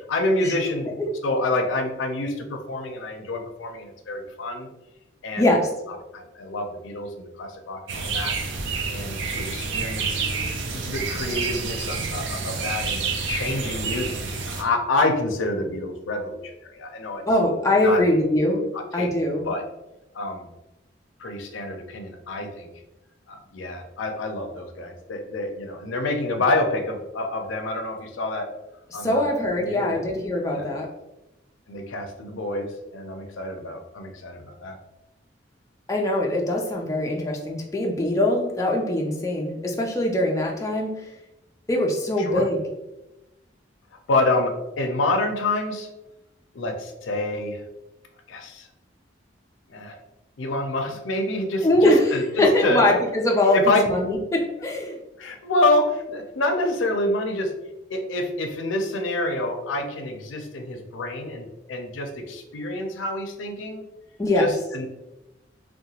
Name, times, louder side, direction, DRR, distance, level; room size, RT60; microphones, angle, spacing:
voice 1, 0.1-0.9 1.2-4.7 5.2-5.4 6.1-8.3 8.9-17.2 17.8-18.1 18.9-19.1 19.5-19.6 20.1-20.5 21.2-22.7 23.3-28.5 28.9-29.3 29.6-30.0 30.5-30.7 31.7-34.8 42.2-42.5 44.1-45.9 46.5-47.6 48.3-48.7 49.7-50.0 50.4-52.8 53.5-53.8 55.2-57.5 57.9-63.9 64.4-64.9, left 2 dB, 80° left, 4 dB, 0.5 m, -27 dB
voice 2, 5.4-5.7 17.3-18.6 18.9-19.5 28.9-30.9 35.9-40.9 41.7-42.6 51.6-55.0 64.2-64.5, left 1 dB, 15° left, -1 dB, 0.3 m, -22 dB
sound 1, 7.9-14.6, right 4 dB, 65° right, 0.4 m, -28 dB
2.8 x 2.1 x 2.8 m, 0.97 s
head